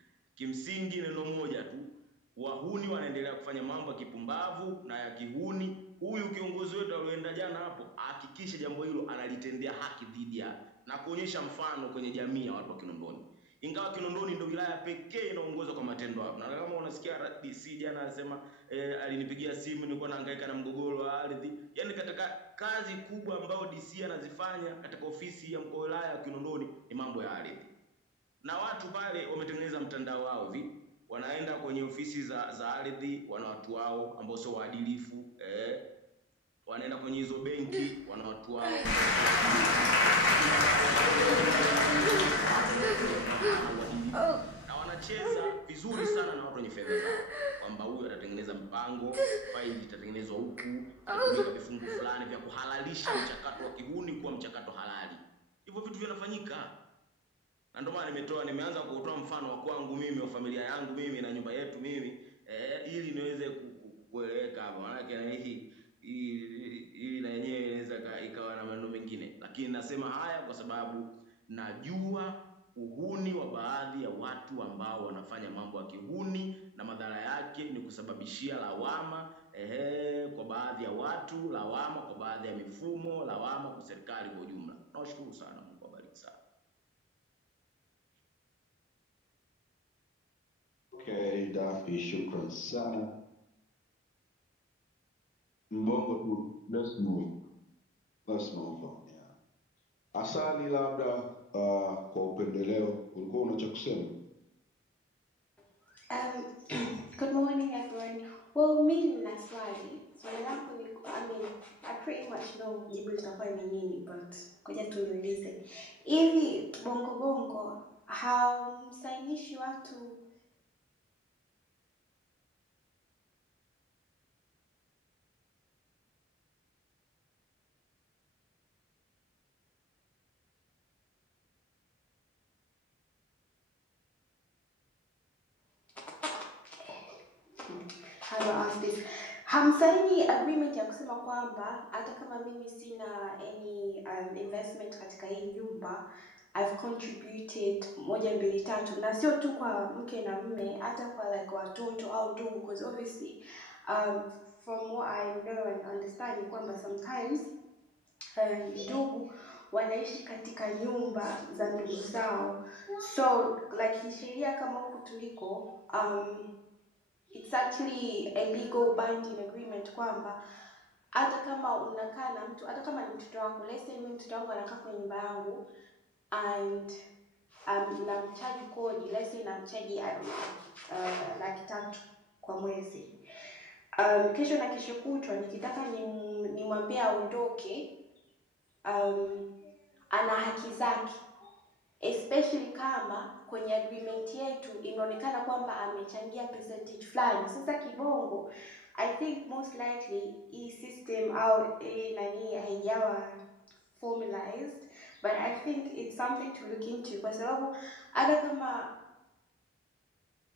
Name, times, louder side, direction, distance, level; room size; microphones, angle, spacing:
voice 1, 0.4-1.9 2.4-13.2 13.6-27.7 28.4-30.7 31.1-35.9 36.7-39.9 40.3-44.4 44.7-47.3 47.6-55.2 55.7-56.7 57.7-62.2 62.5-71.2 71.5-72.5 72.8-86.4, right 4 dB, 70° right, 0.5 m, -38 dB
sound 1, 37.7-37.9 38.6-39.1 39.4-39.7 40.4-40.7 41.4-41.5 41.9-43.9 44.1-44.4 45.2-45.5 45.9-46.3 46.8-47.6 48.3-48.6 49.1-49.8 50.4-50.6 51.1-51.5 51.8-52.0 53.0-53.7, right 1 dB, 10° right, 0.3 m, -34 dB
Applause / Crowd, 38.8-45.1, left 2 dB, 80° left, 0.8 m, -28 dB
voice 2, 90.9-93.1 95.7-96.4 96.7-97.3 98.3-99.3 100.1-104.1, left 1 dB, 45° left, 0.6 m, -34 dB
voice 3, 106.1-117.7 118.1-120.2 136.2-136.4 136.8-137.2 137.5-154.2 154.7-157.4 158.2-165.6 165.9-166.5 167.3-170.8 171.1-175.6 176.3-177.1 177.5-182.0 182.4-187.8 188.8-189.7 190.1-191.5 192.0-203.4 204.0-208.9, equal, 10° left, 0.9 m, -34 dB
5.6 x 2.4 x 3.2 m
head